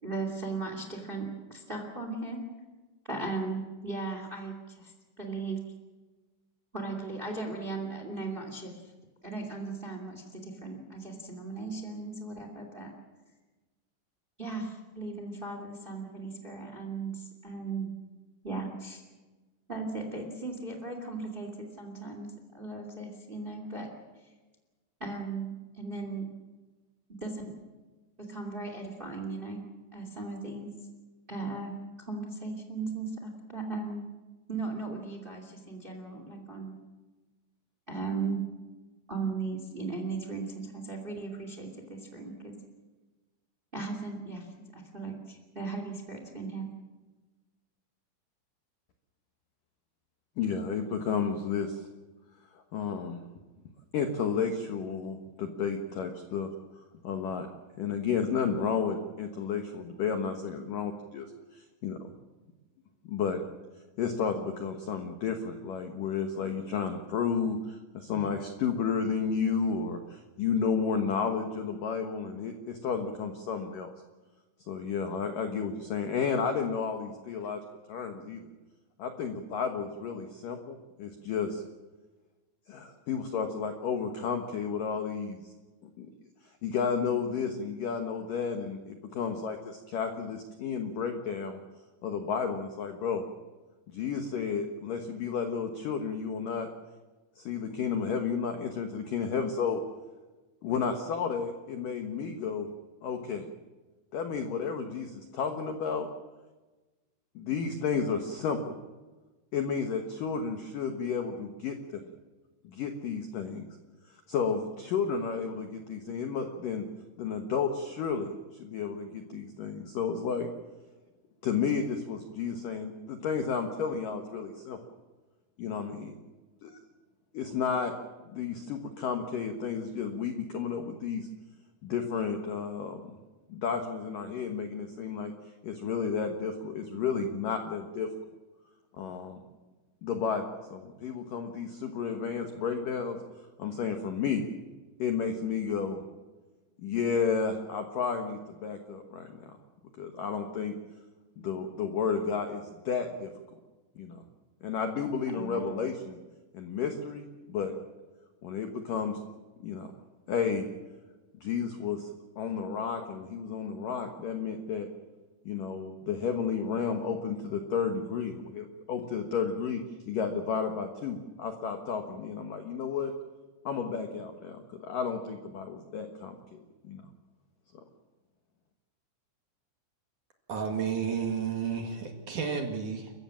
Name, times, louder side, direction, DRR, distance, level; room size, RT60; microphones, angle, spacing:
voice 1, 0.0-2.4 3.1-5.6 6.7-8.7 9.2-12.9 14.4-17.9 18.4-19.0 19.7-23.9 25.0-26.3 27.2-27.5 28.2-29.6 29.9-30.7 31.3-31.7 32.0-34.0 34.5-36.8 37.9-38.4 39.1-42.5 43.7-46.6 155.3-155.7, right 3 dB, 30° right, 5 dB, 0.9 m, -37 dB
voice 2, 50.4-51.9 52.5-53.2 53.9-56.5 57.0-57.5 57.8-61.3 61.5-62.1 63.0-63.4 64.0-73.9 74.7-77.6 77.9-78.4 79.0-81.6 82.7-85.4 86.0-86.1 86.6-91.6 92.0-93.3 93.9-96.7 97.3-99.8 100.6-102.7 103.0-103.5 104.1-106.1 107.3-108.8 109.5-112.0 112.6-113.7 114.1-116.8 117.2-120.5 121.4-124.8 125.6-126.1 126.6-126.8 127.3-127.9 128.2-131.3 131.8-133.1 133.5-135.3 135.6-138.1 139.0-139.4 140.0-143.2 143.6-144.4 145.0-146.0 146.8-149.6 150.0-150.7 151.4-153.3 154.0-154.2 154.6-156.2 156.5-157.7 158.4-159.2 159.6-159.9 160.3-160.7 161.4-162.1 162.3-164.9 165.5-169.8 170.1-173.1 173.6-176.3 176.8-177.0, left 6 dB, 80° left, 5 dB, 1.9 m, -32 dB
voice 3, 180.5-183.1, right 6 dB, 55° right, 4 dB, 2.6 m, -31 dB
30.0 x 15.0 x 7.5 m, 1.2 s
omnidirectional pair, 6.0 m